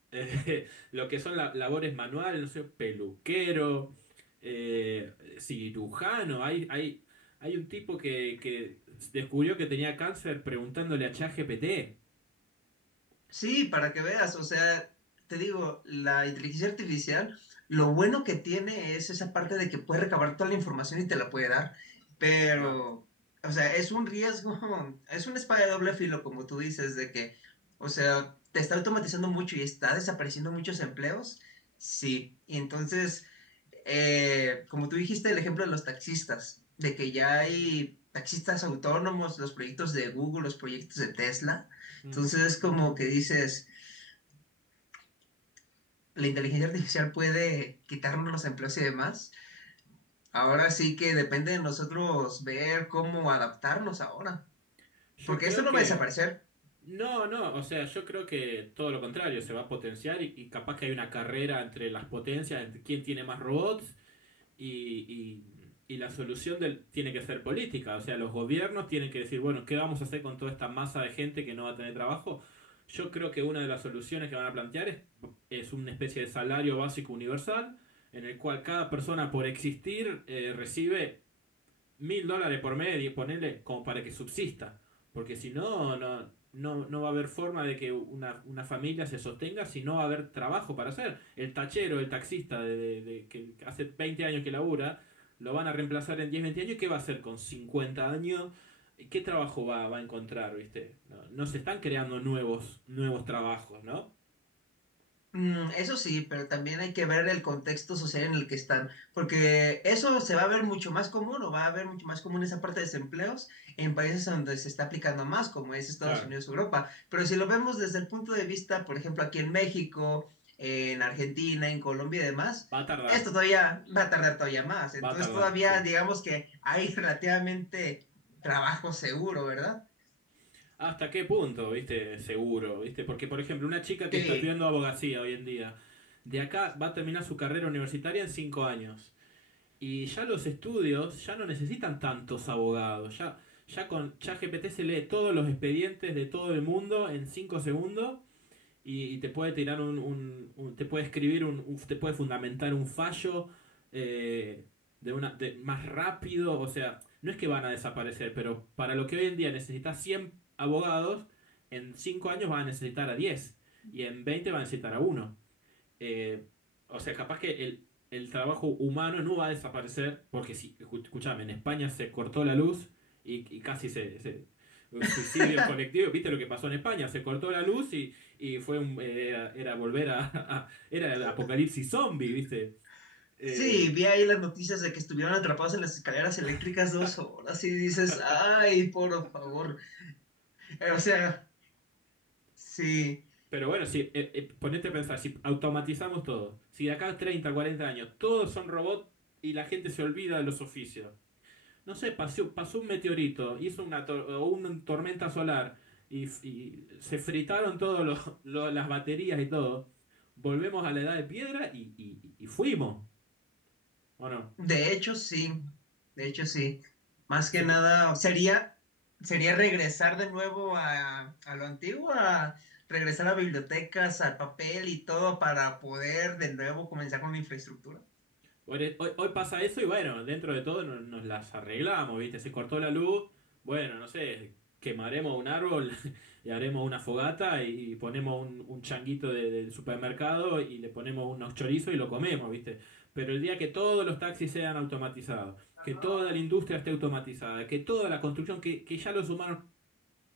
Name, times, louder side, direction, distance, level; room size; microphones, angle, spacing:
voice 1, 0.1-3.9 4.4-6.9 7.4-11.9 22.5-22.7 42.0-42.3 55.2-56.0 56.8-63.9 64.6-75.0 75.5-77.7 78.1-81.1 82.0-84.7 85.1-86.3 86.5-94.9 95.4-104.1 116.0-116.3 122.7-123.2 125.0-125.8 130.8-139.1 139.8-148.2 148.8-153.6 153.9-154.6 155.0-157.0 157.2-160.3 160.6-161.2 161.7-163.5 163.9-165.3 166.0-166.4 166.9-167.7 168.1-172.9 173.2-174.4 174.7-182.7 183.4-183.8 186.4-186.6 187.0-187.1 188.1-188.2 193.5-199.0 199.4-201.1 201.4-201.5 201.9-205.7 206.1-209.8 210.4-213.0 214.2-214.5 217.5-217.6 228.7-233.2 233.6-234.5 234.8-245.5 245.8-249.6, right 2 dB, 40° right, 0.7 m, -34 dB
voice 2, 13.3-14.8 15.3-17.4 17.7-21.9 22.2-23.0 23.4-27.3 27.8-31.3 31.8-33.2 33.7-36.5 36.8-37.9 38.1-44.1 46.2-49.7 50.3-54.4 55.3-56.3 105.3-120.2 120.6-122.6 123.1-128.0 128.4-129.8 134.1-134.4 175.0-175.7 181.2-181.3 183.5-190.1 190.6-191.4 192.7-193.2 214.6-215.7 216.2-216.7 217.3-218.6 219.2-222.5 222.9-228.0 245.8-246.3, left 2 dB, 60° left, 0.9 m, -30 dB
5.9 x 2.3 x 3.7 m
head